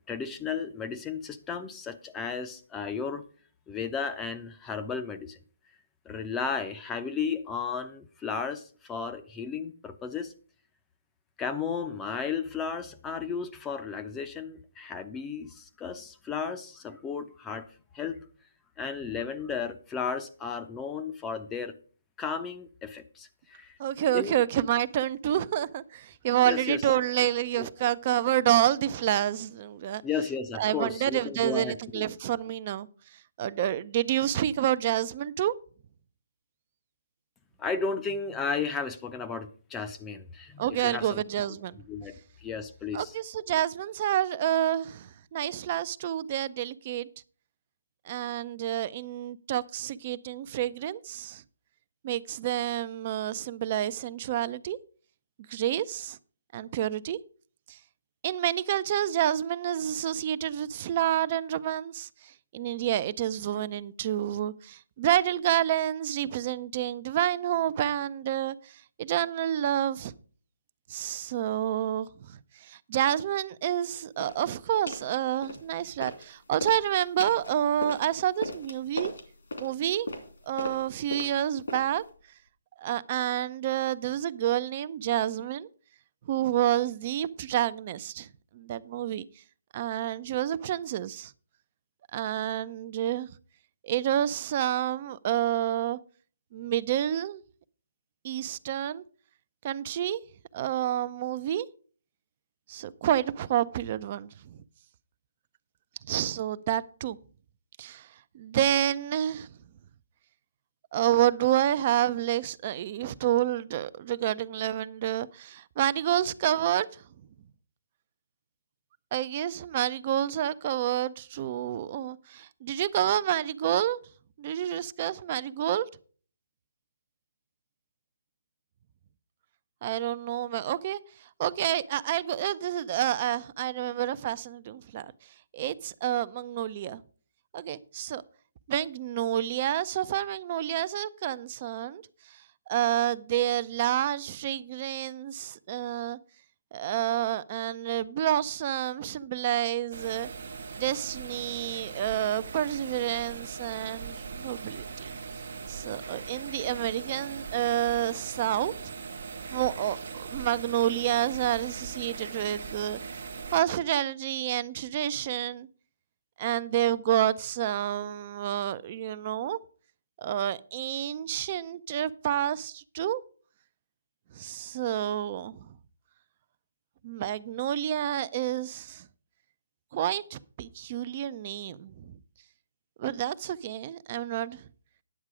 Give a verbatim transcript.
traditional medicine systems such as Ayurveda and herbal medicine rely heavily on flowers for healing purposes. Chamomile flowers are used for relaxation, hibiscus flowers support heart health, and lavender flowers are known for their calming effects. Okay, okay, In okay. My turn too. You've yes, already yes, told, like, like, you've co- covered all the flowers. Uh, yes, yes, of I course. wonder You if can there's go ahead. anything left for me now. Uh, d- did you speak about jasmine too? I don't think I have spoken about jasmine. Okay, If you I'll have go with something, you jasmine. can go ahead. Yes, please. Okay, so jasmines are uh, nice flowers too. They are delicate and uh, intoxicating fragrance makes them uh, symbolize sensuality, grace, and purity. In many cultures, jasmine is associated with flower and romance. In India, it is woven into bridal garlands representing divine hope and uh, eternal love. So, jasmine is, uh, of course, a nice flower. Also, I remember uh, I saw this movie movie a few years back, uh, and uh, there was a girl named Jasmine who was the protagonist in that movie, and she was a princess, and uh, it was some uh, Middle Eastern country uh, movie, so quite a popular one. So that too. Then Uh, what do I have? Like, s- uh, you've told uh, regarding lavender. Marigolds covered. I guess marigolds are covered too. Uh, did you cover marigold? Did you discuss marigold? I don't know. ma- Okay, okay. I, I, go. Uh, this is. Uh, uh, I remember a fascinating flower. It's uh, magnolia. Okay, so magnolia. So far, magnolias are concerned. Uh, their large fragrance uh, uh, and uh, blossom symbolize uh, destiny, uh, perseverance, and nobility. So, uh, in the American uh, South, mo- uh, magnolias are associated with uh, hospitality and tradition, and they've got some, uh, you know, uh, ancient uh, past too. So, Magnolia is quite peculiar name, but that's okay. I'm not.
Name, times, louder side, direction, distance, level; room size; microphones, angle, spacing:
voice 1, 0.1-3.2 3.7-5.4 6.1-10.3 11.4-17.7 17.9-18.2 18.8-21.7 22.2-23.8 24.1-24.3 26.4-26.8 27.6-27.7 30.0-32.0 37.6-41.2 41.9-42.1 42.4-43.1, left 5 dB, 15° left, 0.6 m, -34 dB
voice 2, 23.8-30.0 30.5-32.9 33.4-35.5 40.6-41.8 42.9-47.1 48.1-51.4 52.0-54.8 55.5-56.2 56.5-57.2 57.7-57.8 58.2-62.1 62.5-70.1 70.9-79.1 79.6-80.1 80.5-82.0 82.8-85.7 86.3-88.3 88.5-89.2 89.7-91.3 92.1-93.3 93.8-96.0 96.5-97.4 98.2-99.0 99.6-100.2 100.5-101.7 102.7-104.6 106.0-107.2 107.8-108.1 108.3-109.5 110.9-117.0 119.1-124.0 124.4-125.9 129.8-131.0 131.4-135.1 135.5-137.0 137.5-138.2 138.7-142.0 142.7-146.2 146.7-150.3 150.8-155.1 155.7-158.9 159.5-163.0 163.5-165.7 166.4-169.6 170.2-173.2 174.3-175.7 177.0-179.1 179.9-182.2 183.0-184.6, right 11 dB, 35° right, 0.5 m, -28 dB
sound 1, 74.2-74.4 74.9-75.1 75.4-76.3 76.5-82.1, left 1 dB, 75° left, 2.8 m, -38 dB
sound 2, 149.9-163.6, right 5 dB, 65° right, 0.8 m, -40 dB
10.0 x 7.3 x 4.9 m
hypercardioid pair, 155°, 0 cm